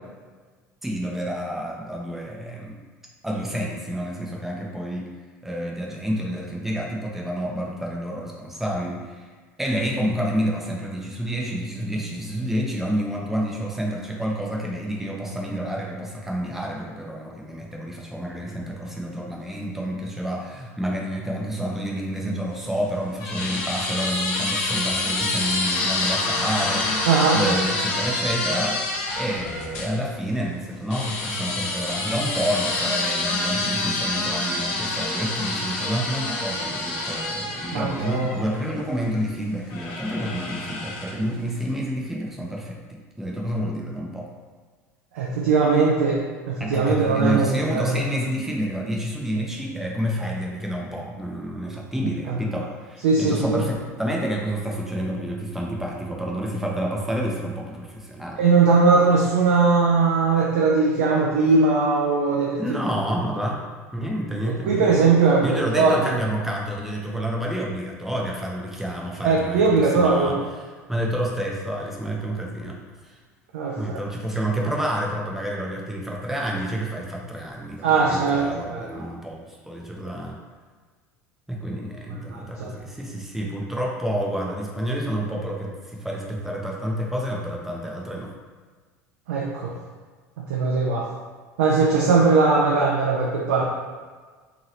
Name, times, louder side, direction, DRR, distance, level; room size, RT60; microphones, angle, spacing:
voice 1, 0.8-2.7 3.2-5.1 5.4-9.3 9.6-28.9 29.2-44.3 46.6-58.4 60.4-60.5 62.6-63.7 63.9-65.0 65.4-73.2 73.8-80.4 81.5-88.3, equal, 5° right, -2 dB, 0.6 m, -29 dB
sound 1, 22.5-29.9 30.9-38.8 39.7-41.3, left 2 dB, 55° left, 0.6 m, -27 dB
voice 2, 27.1-27.4 37.7-38.3 45.1-46.2 46.5-48.0 53.0-53.6 58.4-62.6 64.7-66.0 69.2-70.3 73.5-74.0 77.8-78.4 78.7-78.8 82.3-82.7 89.3-89.7 90.5-91.1 91.6-93.6, right 4 dB, 65° right, -3 dB, 0.4 m, -20 dB
2.9 x 2.8 x 2.8 m, 1.5 s
figure-of-eight pair, 70°, 8 cm